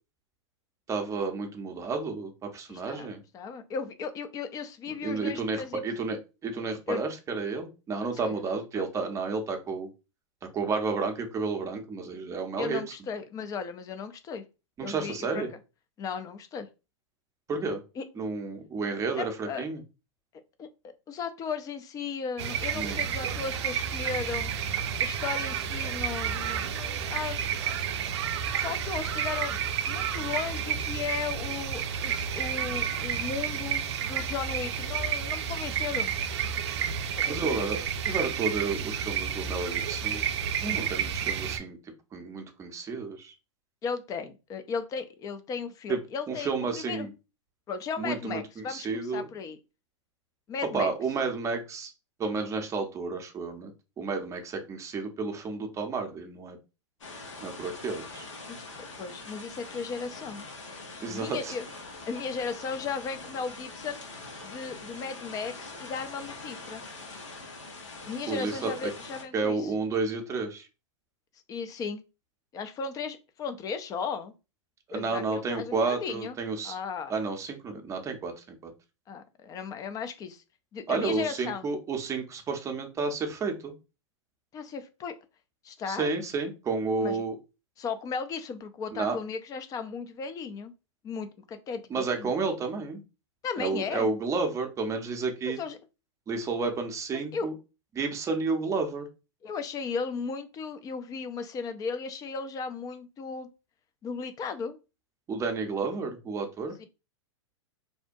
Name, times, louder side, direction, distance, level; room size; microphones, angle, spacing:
voice 1, 0.9-3.2 5.0-9.9 10.5-12.9 14.8-15.5 17.5-17.8 18.2-19.8 22.7-23.0 37.3-40.2 40.6-41.8 42.1-43.3 45.9-46.0 46.3-47.1 48.0-48.4 48.7-49.3 50.7-51.9 52.2-53.7 54.0-56.6 57.4-58.3 61.0-61.6 68.3-68.9 69.3-70.7 74.9-76.8 77.1-78.7 80.9-83.7 85.9-87.3 88.9-89.2 91.9-93.0 93.6-95.6 96.3-97.5 97.9-99.1 105.3-106.8, right 4 dB, 20° right, 0.6 m, -31 dB
voice 2, 2.7-5.8 6.9-7.0 8.3-8.8 12.6-14.4 14.8-15.5 16.0-16.7 18.0-18.1 19.1-19.6 20.6-24.5 25.0-27.5 28.6-29.6 29.9-36.1 37.2-37.7 40.6-40.8 43.8-46.5 46.8-47.1 47.7-49.6 50.5-50.9 58.5-58.6 59.0-60.5 61.1-61.6 62.1-64.0 64.4-66.8 68.1-69.7 71.5-72.0 72.5-74.3 74.9-76.4 76.6-77.1 79.1-80.4 80.7-81.6 84.5-85.1 85.6-86.1 87.0-87.2 87.8-90.7 91.0-92.3 93.4-94.1 95.6-95.8 97.1-97.5 99.4-103.5 104.0-104.8 106.8-106.9, left 5 dB, 25° left, 0.4 m, -36 dB
sound 1, 22.4-41.6, right 8 dB, 65° right, 0.4 m, -31 dB
sound 2, 57.0-69.2, left 3 dB, 85° left, 0.8 m, -43 dB
2.7 x 2.1 x 2.5 m
hypercardioid pair, 105°, 16 cm